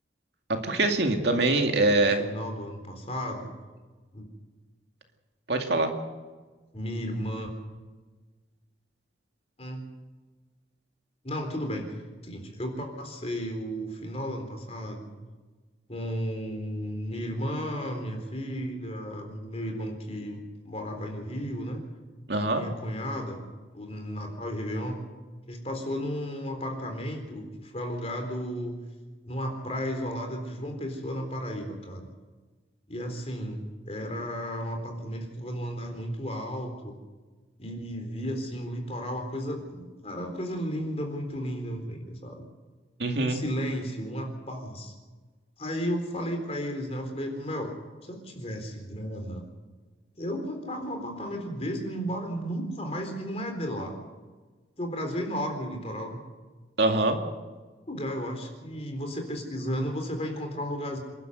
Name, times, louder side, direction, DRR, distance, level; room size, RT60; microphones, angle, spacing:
voice 1, 0.5-2.2 5.5-5.9 22.3-22.6 43.0-43.4 56.8-57.2, right 2 dB, 60° right, 4 dB, 2.4 m, -24 dB
voice 2, 2.0-3.5 4.1-4.2 6.7-7.5 9.6-9.9 11.2-11.9 12.2-15.1 15.9-21.8 22.5-23.4 23.7-25.0 25.5-28.8 29.3-32.1 32.9-37.0 37.6-42.4 43.1-44.9 45.6-47.7 48.0-49.5 50.2-54.0 54.8-56.2 57.9-61.0, equal, 30° left, 4 dB, 3.9 m, -34 dB
28.0 x 12.0 x 8.1 m, 1.3 s
head